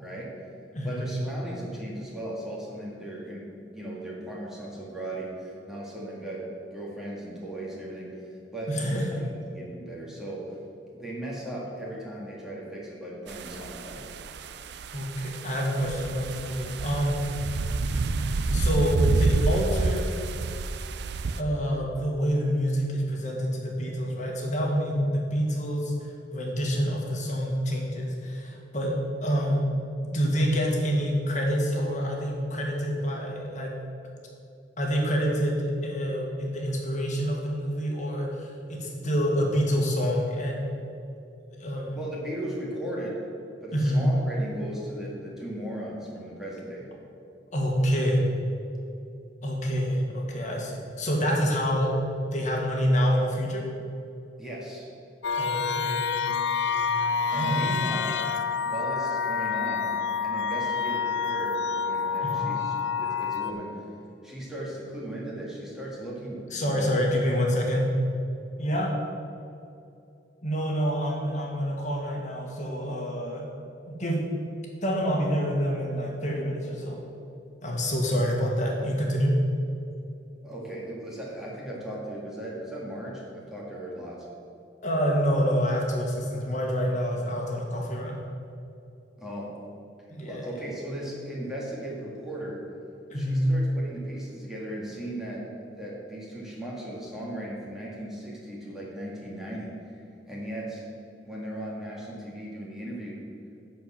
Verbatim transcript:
right? But their surroundings have changed as well. So all of a sudden they're in, you know, their apartments sound so grotty. Now all of a sudden they've got girlfriends and toys and everything. But it's getting better. So they mess up every time they try to fix it by putting something. Okay, I have a question. Um, so they alter uh, the way the music is presented to the Beatles, right? So that would mean the Beatles' rendition of the song changes. But um, do they get any credits, or are they credited by, like, are they credited uh, in the inspiration of the movie, or it's still a Beatles song? And um, well, the Beatles recorded, but the songwriting goes to the, the two morons from the present day. Okay, okay, okay, I see. So that is how they have money now in the future? Yes. Sorry, sorry, give me one second. Yeah? No, no, I'm, I'm gonna call right now. So, uh, give, tell them I'll be there with them in like thirty minutes or so. I'm so sorry about that. You continue. Okay, was that, I think I've talked to, was that, was that Marge? I've talked to her lots. Uh, no, no, I have two assistants. Marge right now is out on a coffee run. Oh. Yeah. Okay, so this investigative reporter, she starts putting the pieces together and seeing that that these two schmucks are the songwriting from nineteen sixty to like nineteen ninety, and yet when they're on national T V doing the interview,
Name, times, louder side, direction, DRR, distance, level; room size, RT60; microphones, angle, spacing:
voice 1, 0.0-0.4 0.8-8.3 8.5-10.6 10.9-14.1 41.9-43.2 43.6-46.9 54.4-54.9 57.3-58.2 58.6-60.0 60.2-63.9 64.2-66.9 80.4-84.3 89.2-89.5 90.2-92.6 93.2-100.8 101.2-103.2, right 1 dB, 5° right, -5 dB, 2.2 m, -37 dB
voice 2, 8.7-9.2 14.9-17.2 18.5-20.1 21.4-29.6 30.0-33.8 34.8-40.7 41.5-42.1 43.7-44.1 47.5-48.2 49.4-52.0 52.3-53.7 55.3-56.1 57.3-57.6 62.2-62.4 66.5-67.9 68.6-69.0 70.4-73.5 73.9-74.2 74.8-77.0 77.6-79.4 84.8-88.2 90.1-90.6 93.1-93.5, equal, 40° left, -1 dB, 1.8 m, -27 dB
Rain in Kanchanaburi Thailand, 13.3-21.4, right 3 dB, 65° right, 0.4 m, -29 dB
sound 1, 55.2-63.5, left 6 dB, 75° left, 0.5 m, -28 dB
10.5 x 4.7 x 7.5 m, 2.7 s
head